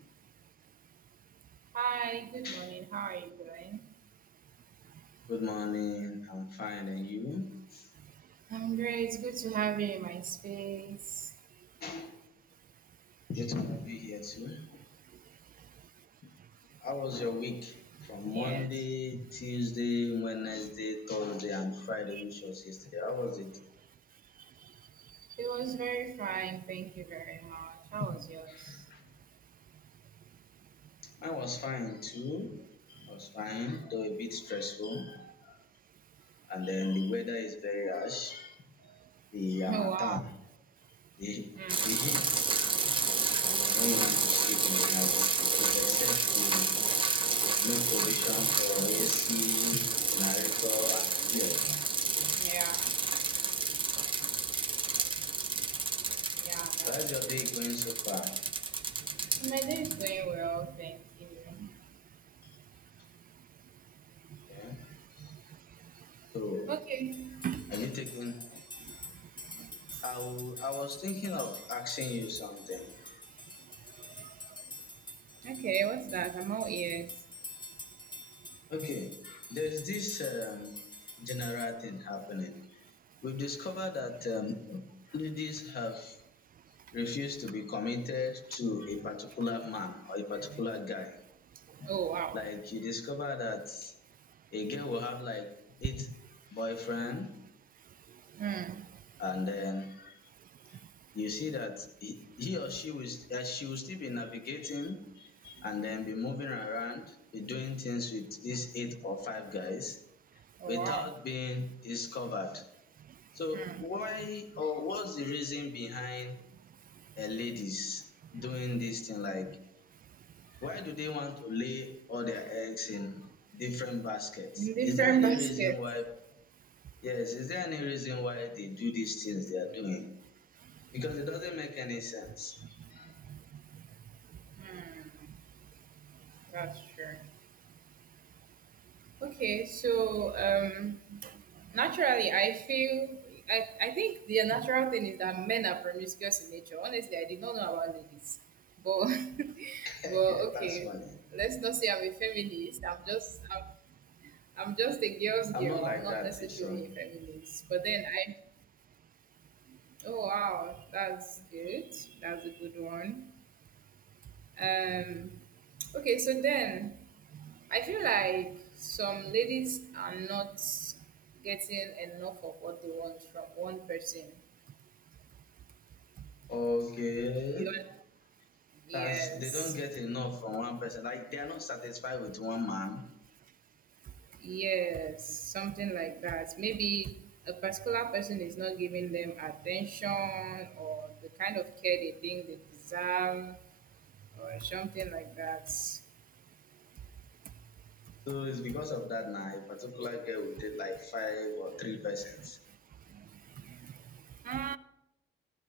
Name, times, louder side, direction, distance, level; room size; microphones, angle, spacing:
voice 1, 1.7-3.8 8.5-11.0 18.3-18.7 22.2-22.3 25.4-28.8 39.7-40.2 41.6-41.8 43.1-43.4 51.7-51.8 52.2-52.9 56.4-57.0 59.4-61.7 66.7-67.6 69.6-69.7 74.2-74.3 75.4-77.1 91.8-92.4 98.4-98.9 110.6-111.2 113.5-113.8 124.6-125.8 133.3-133.4 134.6-135.0 136.5-137.3 139.2-141.3 141.7-143.2 143.5-148.0 148.9-150.9 151.3-153.7 154.6-157.4 157.7-158.3 160.0-161.3 161.5-163.3 164.6-165.3 165.9-166.9 167.7-170.9 171.4-174.3 177.6-177.9 178.9-179.4 184.4-187.1 187.5-191.1 191.4-192.6 192.9-193.6 194.4-196.0 204.5-204.8, right 8 dB, 45° right, 0.5 m, -34 dB
voice 2, 2.4-2.8 5.3-7.9 11.8-12.2 13.3-14.8 16.2-16.3 16.8-23.5 28.0-29.1 31.0-32.6 32.9-35.6 36.5-39.1 39.3-40.3 41.2-43.0 43.5-46.9 47.6-51.8 52.4-52.6 56.8-58.4 64.5-65.3 66.3-66.7 67.7-68.6 69.0-69.1 70.0-73.2 78.7-80.8 81.2-82.8 83.2-86.2 86.9-91.2 91.8-91.9 92.3-93.9 94.5-95.5 95.8-96.1 96.5-97.3 99.2-100.2 100.7-100.8 101.1-110.0 110.7-112.7 113.3-116.4 117.2-118.0 118.3-119.5 120.5-123.2 123.5-126.1 127.0-130.1 130.9-133.1 149.8-151.1 155.5-156.9 176.5-177.7 178.9-183.0 194.6-194.7 198.3-202.6, left 3 dB, 50° left, 2.0 m, -37 dB
sound 1, 41.7-60.1, right 4 dB, 25° right, 1.1 m, -30 dB
Triangulo Forro, 67.1-81.7, left 2 dB, 25° left, 3.2 m, -47 dB
15.5 x 15.5 x 3.1 m
cardioid pair, 90°, 20 cm